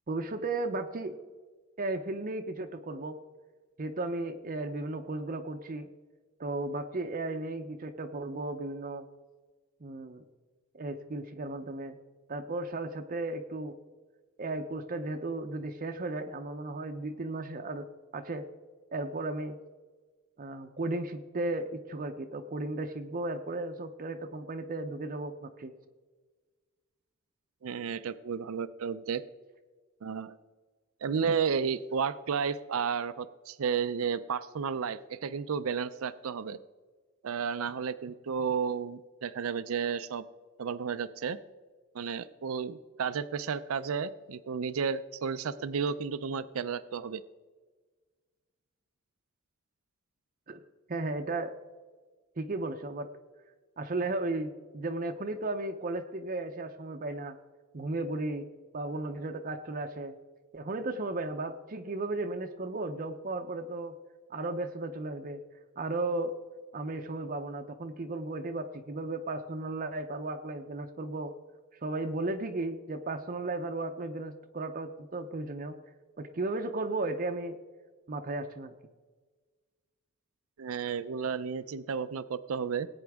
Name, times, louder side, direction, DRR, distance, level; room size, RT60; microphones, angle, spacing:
voice 1, 0.1-1.2 1.8-3.2 3.8-5.9 6.4-9.1 9.8-10.2 10.7-12.0 12.3-13.7 14.4-17.8 18.1-18.4 18.9-19.6 20.4-25.7 50.5-50.6 50.9-51.5 52.4-53.1 53.8-57.4 57.7-58.5 58.7-60.1 60.5-63.9 64.3-65.4 65.8-66.3 66.7-71.3 71.8-75.8 76.2-77.6 78.1-78.7, right 2 dB, 40° right, 5 dB, 0.6 m, -35 dB
voice 2, 27.6-29.2 30.0-30.4 31.0-36.6 37.2-40.3 40.6-41.4 41.9-47.2 80.6-82.9, right 6 dB, 80° right, 14 dB, 0.5 m, -32 dB
19.0 x 8.9 x 3.5 m, 1.4 s
head